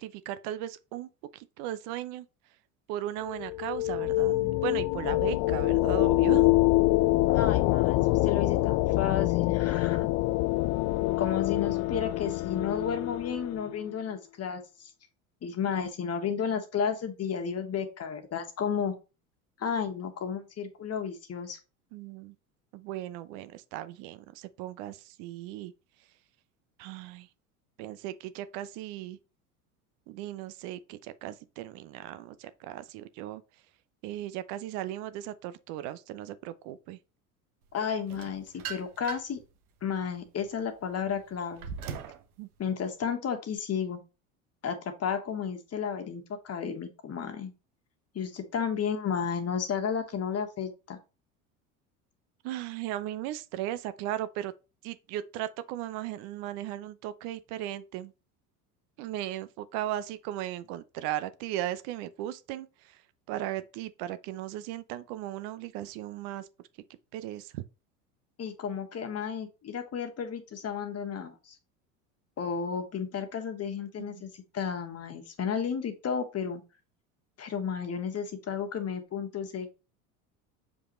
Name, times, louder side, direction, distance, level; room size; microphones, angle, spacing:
voice 1, 0.0-2.2 2.9-6.5 21.9-22.3 22.7-25.7 26.8-27.3 27.8-29.2 30.1-33.4 34.0-37.0 42.4-42.5 52.4-54.5 54.8-58.1 59.0-63.0 63.3-66.5 67.1-67.6 74.0-74.1, right 13 dB, 60° right, 0.8 m, -37 dB
sound 1, 3.3-13.8, left 19 dB, 50° left, 0.5 m, -26 dB
voice 2, 7.3-10.1 11.2-14.9 15.4-18.9 19.6-21.6 37.7-39.4 39.8-41.7 42.6-44.0 44.6-47.5 48.1-51.0 68.4-71.6 72.4-76.6 77.4-79.7, left 7 dB, 35° left, 1.5 m, -33 dB
sound 2, 38.1-39.4 40.0-42.2, right 7 dB, 80° right, 1.3 m, -40 dB
6.9 x 5.1 x 3.1 m
hypercardioid pair, 80°, 44 cm